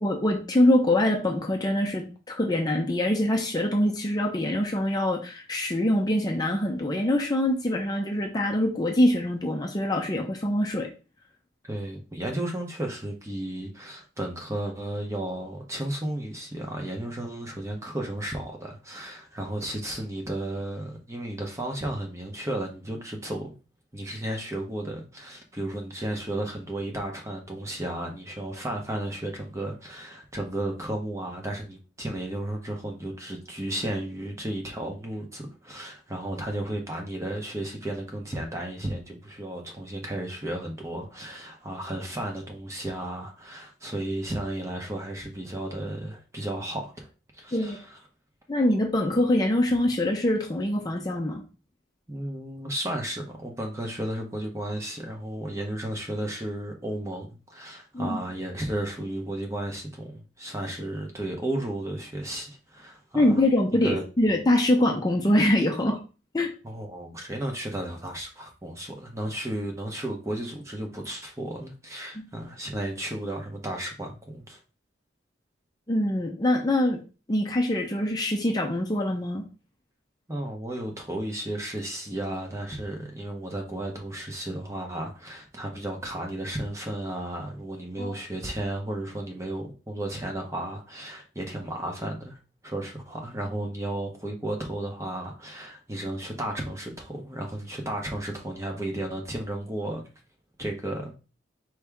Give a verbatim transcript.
我我听说国外的本科真的是特别难毕业，而且他学的东西其实要比研究生要实用，并且难很多。研究生基本上就是大家都是国际学生多嘛，所以老师也会放放水。对，研究生确实比本科要轻松一些啊。研究生首先课程少的，然后其次你的，因为你的方向很明确了，你就只走你之前学过的，比如说你之前学了很多一大串的东西啊，你需要泛泛的学整个整个科目啊，但是你进了研究生之后，你就只局限于这一条路子，然后他就会把你的学习变得更简单一些，就不需要重新开始学很多啊很泛的东西啊，所以相对来说还是比较的比较好的。对，那你的本科和研究生学的是同一个方向吗？嗯，算是吧。我本科学的是国际关系，然后我研究生学的是欧盟，啊，也是属于国际关系中，算是对欧洲的学习。那你啊，这种不得你的去大使馆工作呀？以后？哦，谁能去得了大使馆工作的？能去能去个国际组织就不错了。啊，现在也去不了什么大使馆工作。嗯，那那你开始就是实习找工作了吗？嗯，我有投一些实习啊，但是因为我在国外投实习的话，它比较卡你的身份啊。如果你没有学签，或者说你没有工作签的话，也挺麻烦的，说实话。然后你要回国投的话，你只能去大城市投，然后你去大城市投，你还不一定能竞争过这个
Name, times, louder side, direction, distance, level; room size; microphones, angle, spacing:
voice 1, 0.0-10.9 47.5-47.8 48.5-51.4 57.9-58.2 63.1-66.0 66.3-66.5 72.1-72.3 75.9-77.0 77.3-79.4 88.0-88.1, left 1 dB, 20° left, 0.5 m, -24 dB
voice 2, 11.6-23.5 23.9-47.1 47.3-48.0 52.1-63.4 63.8-64.0 66.6-74.6 80.3-92.4 92.6-100.0 100.6-101.1, right 1 dB, 15° right, 0.8 m, -33 dB
4.6 x 2.8 x 3.5 m
head